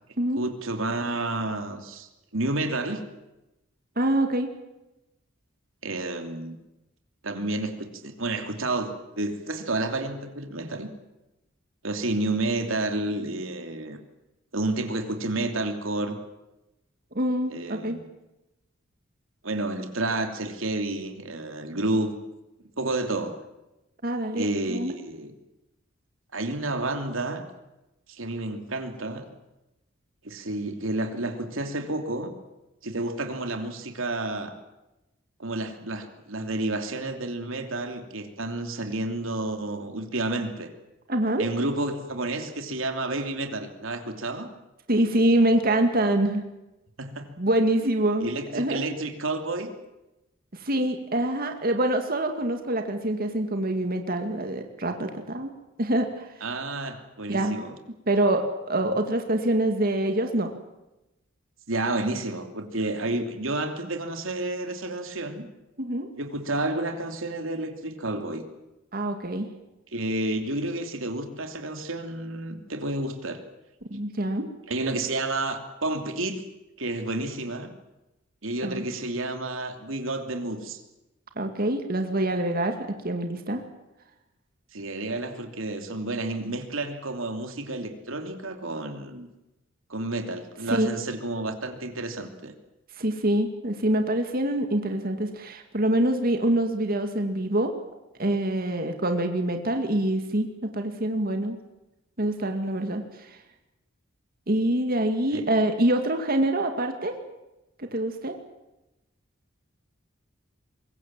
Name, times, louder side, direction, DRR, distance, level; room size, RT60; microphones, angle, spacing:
voice 1, 0.4-3.0 5.8-6.6 7.2-10.9 11.8-14.0 14.5-16.2 17.5-18.0 19.4-22.2 22.8-23.4 24.3-25.3 26.3-27.4 28.1-29.3 30.2-32.3 32.8-34.6 35.4-40.7 41.4-44.5 47.0-47.3 48.2-49.7 56.4-57.7 61.7-65.5 66.2-68.5 69.9-73.4 74.7-76.5 76.8-77.7 78.4-80.8 84.7-89.3 89.9-92.5 105.3-105.4, right 2 dB, 80° right, 6 dB, 2.9 m, -30 dB
voice 2, 4.0-4.5 17.1-18.0 24.0-24.9 41.1-41.5 44.9-46.4 47.4-48.3 48.5-48.8 50.5-55.5 55.8-56.3 57.3-57.7 58.1-60.5 65.8-66.1 68.9-69.5 73.9-74.5 78.6-78.9 81.4-82.8 83.0-83.6 90.7-90.9 93.0-97.7 98.2-101.6 102.2-103.3 104.5-107.1 107.8-108.3, right 1 dB, 50° right, 5 dB, 2.2 m, -25 dB
24.5 x 22.5 x 7.6 m, 0.96 s
head